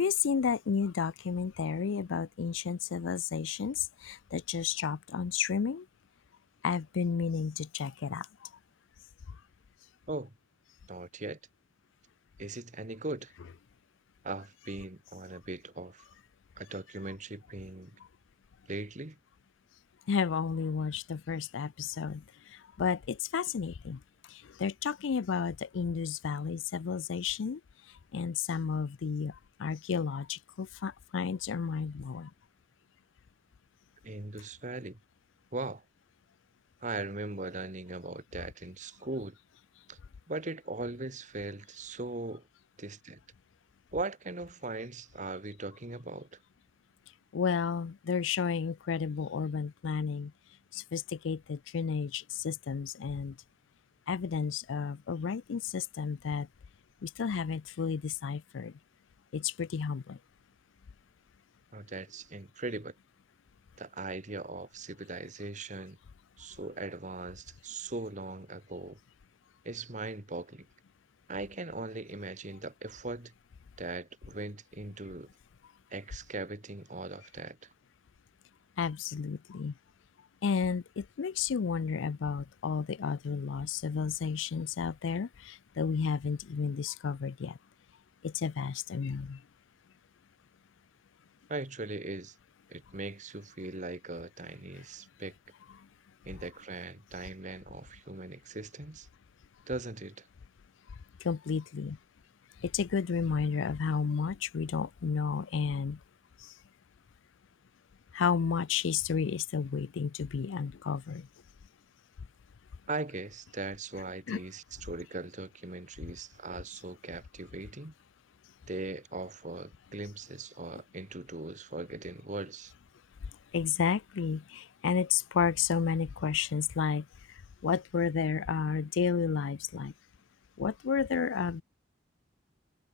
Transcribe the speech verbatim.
you seen that new documentary about ancient civilizations that just dropped on streaming? I've been meaning to check it out. Oh, not yet. Is it any good? I've been on a bit of a documentary being lately. I've only watched the first episode, but it's fascinating. They're talking about the Indus Valley civilization, and some of the archaeological fi- finds are mind blowing. Indus Valley. Wow, I remember learning about that in school, but it always felt so distant. What kind of finds are we talking about? Well, they're showing incredible urban planning, sophisticated drainage systems, and evidence of a writing system that we still haven't fully deciphered. It's pretty humbling. Oh, that's incredible. The idea of civilization so advanced so long ago is mind boggling. I can only imagine the effort that went into excavating all of that. Absolutely. And it makes you wonder about all the other lost civilizations out there that we haven't even discovered yet. It's a vast unknown. It really is. It makes you feel like a tiny speck in the grand timeline of human existence, doesn't it? Completely. It's a good reminder of how much we don't know and how much history is still waiting to be uncovered. I guess that's why these historical documentaries are so captivating. They offer glimpses or into those forgotten worlds. Exactly. And it sparks so many questions like what were their uh, daily lives like? What were their uh,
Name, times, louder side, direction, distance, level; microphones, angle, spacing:
voice 1, 0.0-3.7 4.0-5.8 6.6-8.3 20.1-22.2 22.8-24.0 24.6-27.6 28.1-29.3 29.6-32.3 47.3-50.3 50.9-53.3 54.1-56.5 57.0-58.7 59.3-60.2 78.8-79.7 80.4-85.3 85.8-87.5 88.2-89.4 101.2-102.0 102.7-106.0 108.1-111.2 114.3-114.4 123.5-127.0 127.6-129.9 130.6-131.6, left 6 dB, 90° left, 0.4 m, -31 dB
voice 2, 10.9-11.4 12.4-13.3 14.2-16.1 16.6-17.9 18.7-19.2 34.0-35.0 35.5-35.8 36.8-39.4 39.9-40.0 40.3-42.4 42.8-43.2 43.9-46.3 61.7-62.9 63.8-66.0 66.4-69.0 69.6-70.7 71.3-73.3 73.8-75.3 75.9-77.7 91.5-92.3 92.7-95.3 96.2-99.1 99.7-100.3 112.9-117.9 118.7-122.7, right 2 dB, 40° right, 2.1 m, -39 dB
head